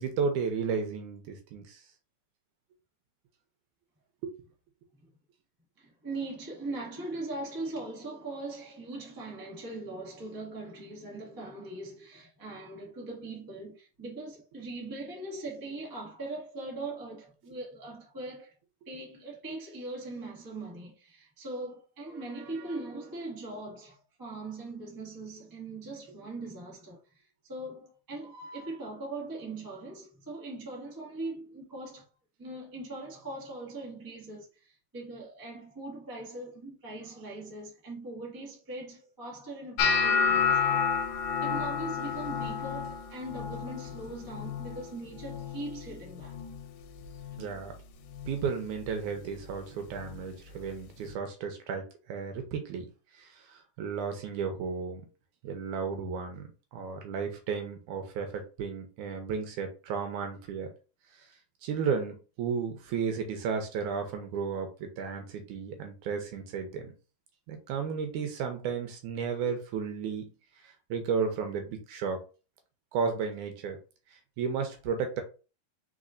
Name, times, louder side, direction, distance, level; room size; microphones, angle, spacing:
voice 1, 0.0-1.8 4.2-4.3 47.4-47.7 48.3-52.9 53.2-55.0 55.4-60.7 61.6-66.9 67.5-70.3 70.6-72.2 72.9-73.8 74.4-75.2, right 6 dB, 75° right, 2.0 m, -33 dB
voice 2, 5.8-18.5 18.9-32.1 32.4-40.6 41.4-46.3, right 2 dB, 35° right, 0.3 m, -40 dB
sound 1, 39.8-45.9 46.1-46.7 47.0-47.6 48.2-48.4 50.1-50.2, left 6 dB, 80° left, 2.2 m, -30 dB
4.2 x 4.2 x 2.5 m
omnidirectional pair, 3.9 m